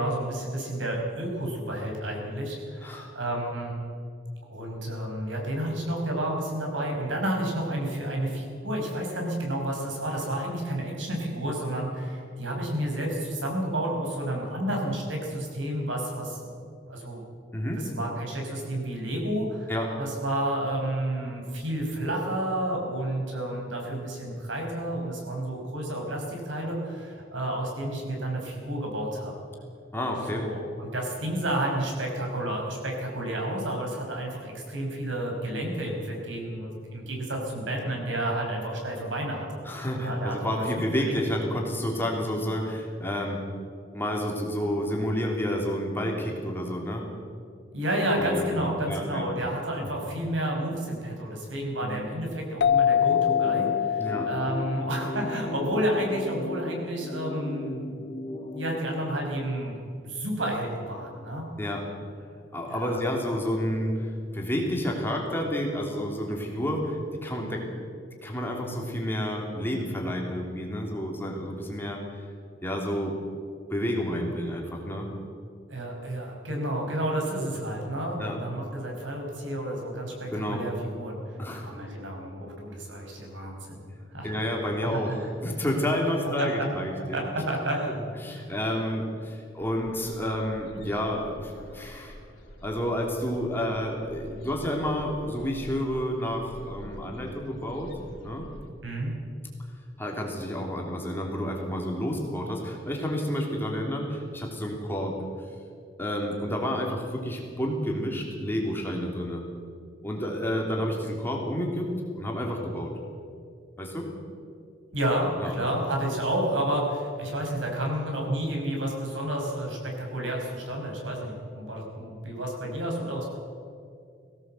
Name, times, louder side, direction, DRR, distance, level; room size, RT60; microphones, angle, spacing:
voice 1, 0.0-3.8 4.5-16.5 16.9-17.2 17.8-19.7 20.0-29.3 30.3-39.6 40.0-40.6 41.0-41.2 47.7-58.0 58.5-59.7 60.0-61.5 62.7-63.0 75.7-81.2 81.5-83.8 84.1-84.4 84.8-85.2 86.3-86.7 87.1-88.0 98.8-99.1 114.9-123.4, right 1 dB, 80° right, 0 dB, 5.5 m, -30 dB
voice 2, 29.9-30.4 39.6-43.4 43.9-47.0 48.2-49.3 49.8-50.0 51.8-52.1 54.0-54.3 61.6-61.8 62.5-67.8 68.2-72.0 72.6-73.2 73.7-75.1 78.2-78.4 80.3-80.6 81.4-81.6 84.2-85.1 85.4-87.2 88.2-92.2 92.6-97.9 98.2-98.5 100.0-105.1 106.0-109.4 110.0-111.9 112.2-112.9 113.8-114.1 115.4-115.5, equal, 10° left, -1 dB, 3.1 m, -30 dB
sound 1, 52.6-55.9, left 9 dB, 65° left, 0.5 m, -25 dB
sound 2, 52.9-58.9, left 2 dB, 30° left, 0.9 m, -37 dB
sound 3, 89.6-98.7, equal, 85° left, 3.2 m, -46 dB
20.0 x 17.0 x 7.7 m, 2.3 s
head